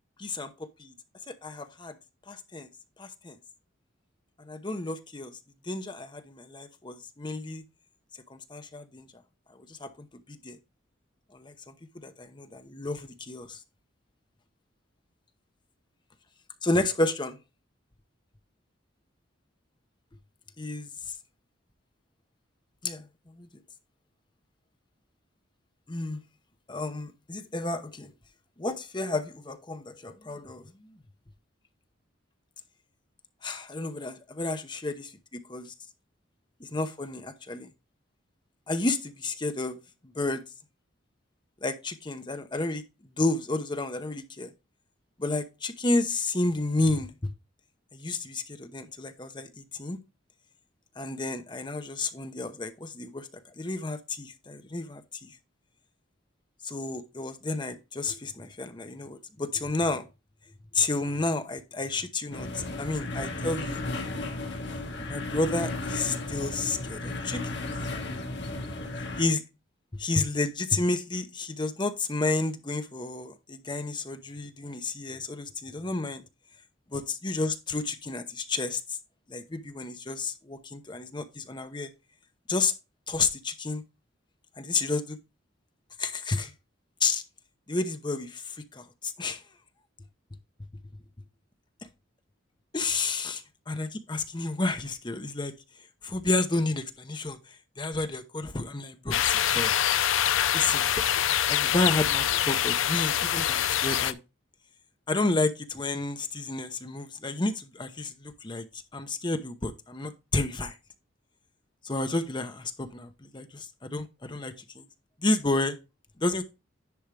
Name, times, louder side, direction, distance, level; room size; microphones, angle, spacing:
voice 1, 0.2-0.5 0.8-0.9 1.3-2.0 2.3-2.7 3.0-3.3 4.4-5.3 5.6-7.6 8.3-9.1 9.7-10.6 11.3-11.7 12.0-13.6 16.6-17.4 20.6-20.9 22.8-23.5 25.9-26.2 26.7-28.1 28.6-30.6 33.4-35.1 35.5-35.7 36.6-37.7 38.7-39.8 40.0-40.4 41.6-42.8 43.2-44.5 45.2-47.1 47.9-50.0 51.0-53.3 53.6-55.3 56.6-60.1 60.7-63.8 65.1-67.4 69.2-69.4 70.0-76.2 76.9-78.8 79.3-81.9 82.5-82.7 83.1-83.8 84.6-85.2 86.0-86.5 87.0-87.2 87.7-89.4 92.7-95.5 96.0-97.4 97.8-99.8 100.5-100.8 101.5-104.2 105.1-108.6 108.9-110.8 111.8-114.8 115.2-115.8 116.2-116.4, left 3 dB, 25° left, 0.8 m, -31 dB
sound 1, 62.3-69.2, left 2 dB, 60° left, 1.6 m, -34 dB
sound 2, 99.1-104.1, left 10 dB, 75° left, 0.5 m, -25 dB
10.5 x 4.7 x 3.3 m
head